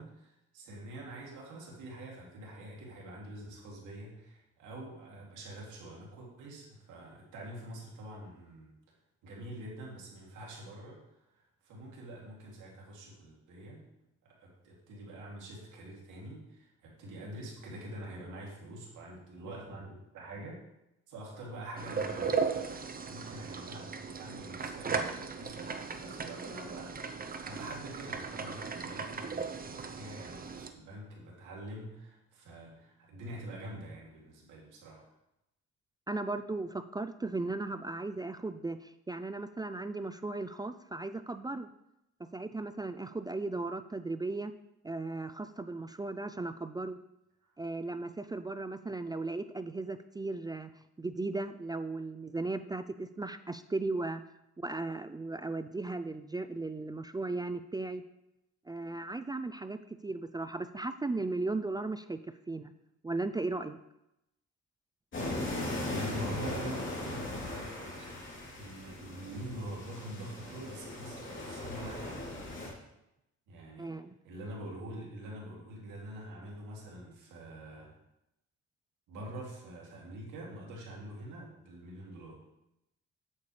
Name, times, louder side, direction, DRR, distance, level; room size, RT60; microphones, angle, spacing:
voice 1, 0.0-8.7 9.2-11.0 11.3-13.8 14.2-20.6 21.1-35.1 65.9-72.3 73.5-73.9 74.2-77.9 79.1-82.4, right 1 dB, 90° right, -3 dB, 2.7 m, -45 dB
sound 1, 21.8-30.7, right 5 dB, 30° right, 0.7 m, -37 dB
voice 2, 36.1-41.7 42.2-44.5 44.8-47.0 47.6-50.7 51.0-54.2 54.6-58.0 58.7-62.7 63.0-63.8 73.8-74.2, right 3 dB, 15° right, 11 dB, 0.3 m, -36 dB
sound 2, 65.1-72.7, left 2 dB, 40° left, 3.1 m, -38 dB
8.5 x 8.4 x 3.3 m, 0.87 s
cardioid pair, 90°, 30 cm